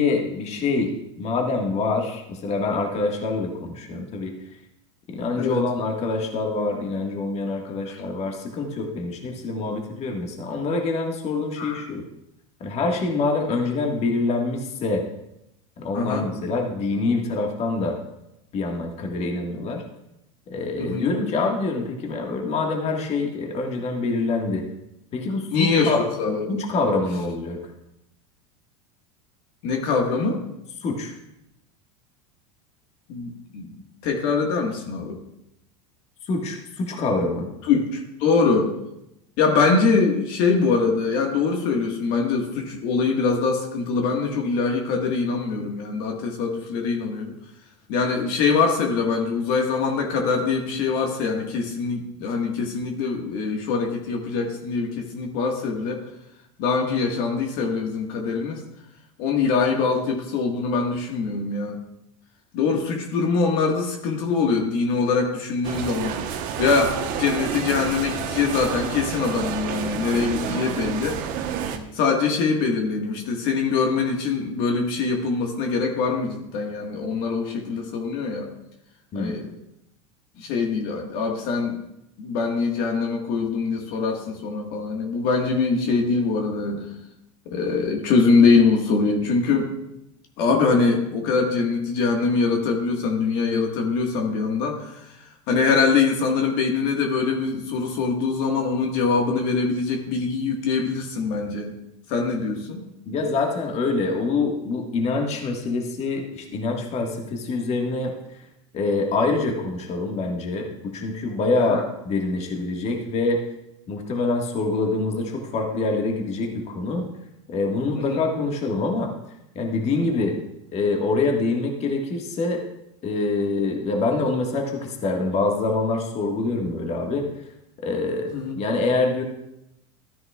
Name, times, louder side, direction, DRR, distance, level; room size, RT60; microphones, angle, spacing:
voice 1, 0.0-4.3 5.1-12.0 12.6-15.0 15.8-18.0 18.5-19.8 20.5-24.6 25.1-26.0 26.6-27.6 30.8-31.1 36.2-37.5 79.1-79.4 103.0-108.1 108.7-113.4 113.9-117.1 117.5-119.1 119.5-120.4 120.7-122.6 123.0-127.2 127.8-129.2, left 3 dB, 40° left, 1 dB, 1.6 m, -25 dB
voice 2, 15.9-16.3 20.8-21.1 25.5-26.6 29.6-30.4 33.1-35.2 37.7-38.7 39.4-47.3 47.9-56.0 56.6-58.6 59.2-61.8 62.5-66.2 66.6-71.2 71.9-78.5 79.1-79.5 80.4-81.8 82.2-87.0 87.4-89.7 90.4-101.7 102.1-102.9 111.7-111.8 118.0-118.2 128.3-128.6, left 4 dB, 60° left, 1 dB, 1.6 m, -23 dB
sound 1, 65.6-71.8, right 8 dB, 55° right, 1.1 m, -29 dB
13.5 x 9.4 x 2.4 m, 0.84 s
hypercardioid pair, 105°, 17 cm